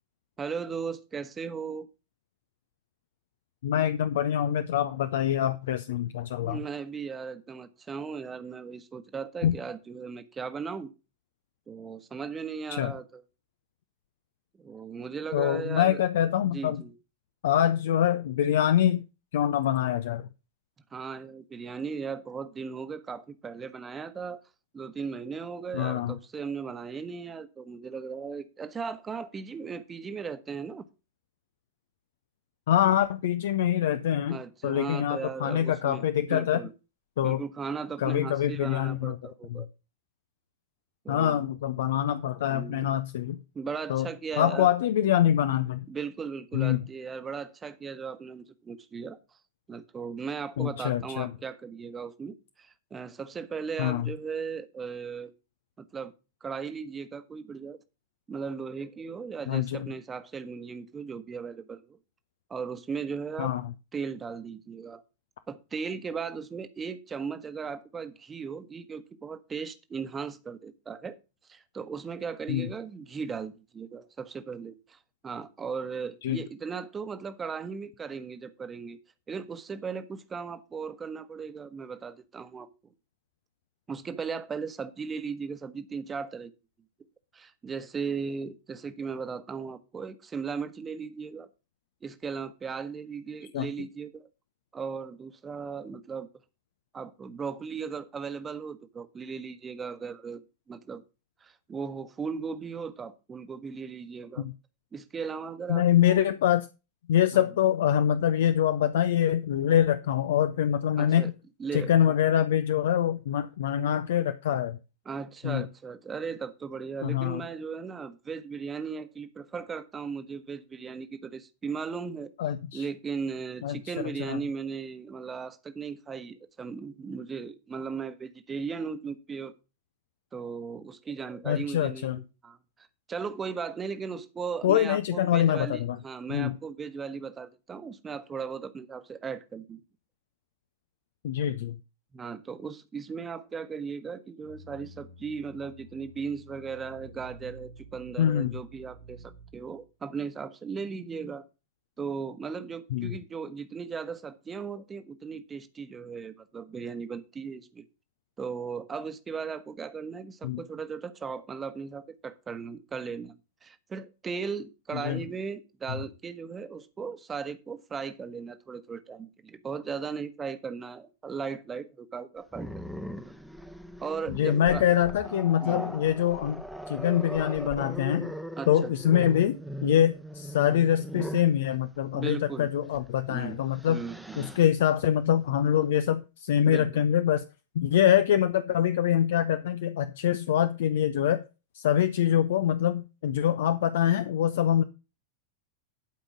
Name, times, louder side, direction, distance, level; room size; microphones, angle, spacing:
voice 1, 0.4-1.9 6.4-10.9 11.7-13.2 14.6-16.0 16.4-16.9 20.9-24.4 24.7-30.8 34.3-36.0 36.3-36.7 37.2-39.7 41.0-41.4 42.5-42.9 43.5-44.7 45.9-49.2 49.7-55.3 55.8-56.1 56.4-57.8 58.3-62.0 62.5-63.5 63.9-65.0 65.5-71.2 71.5-79.0 79.3-82.7 83.9-86.5 87.3-91.5 92.0-94.3 94.7-96.3 96.9-100.4 100.7-101.0 101.4-104.4 104.9-106.2 107.3-107.4 111.0-111.3 111.6-111.9 115.0-122.3 122.7-129.5 130.3-139.8 142.1-151.4 152.0-157.8 158.4-163.3 163.6-172.8 174.0-174.8 175.6-175.9 178.6-178.9 182.1-182.7 183.3-183.6 183.9-184.5 186.7-187.0, right 5 dB, 20° right, 1.2 m, -37 dB
voice 2, 3.6-6.6 9.4-9.6 12.7-12.9 15.3-16.8 17.4-19.1 19.3-20.3 25.7-26.2 32.7-36.6 37.2-37.4 38.0-39.2 39.5-39.7 41.1-43.4 43.9-44.1 44.4-45.9 46.5-46.8 50.6-51.3 53.8-54.1 59.5-59.9 63.4-63.7 72.5-72.7 76.2-76.4 93.5-93.7 104.4-104.5 105.7-106.6 107.1-111.3 111.7-114.8 115.4-115.7 117.0-117.4 122.4-122.8 123.6-123.9 124.2-124.4 131.5-132.2 134.6-136.0 136.3-136.6 141.2-141.8 148.2-148.5 152.9-153.1 160.4-160.6 164.9-165.2 174.3-178.3 178.7-184.0 184.4-187.4 187.7-191.4 191.7-194.8, left 10 dB, 60° left, 0.6 m, -25 dB
Fog Horn, 144.4-149.9, right 1 dB, 80° left, 7.0 m, -50 dB
Growling, 172.5-181.6 182.9-183.1 183.5-184.7, equal, ahead, 0.9 m, -39 dB
12.0 x 5.2 x 6.1 m
figure-of-eight pair, 90°, 0 cm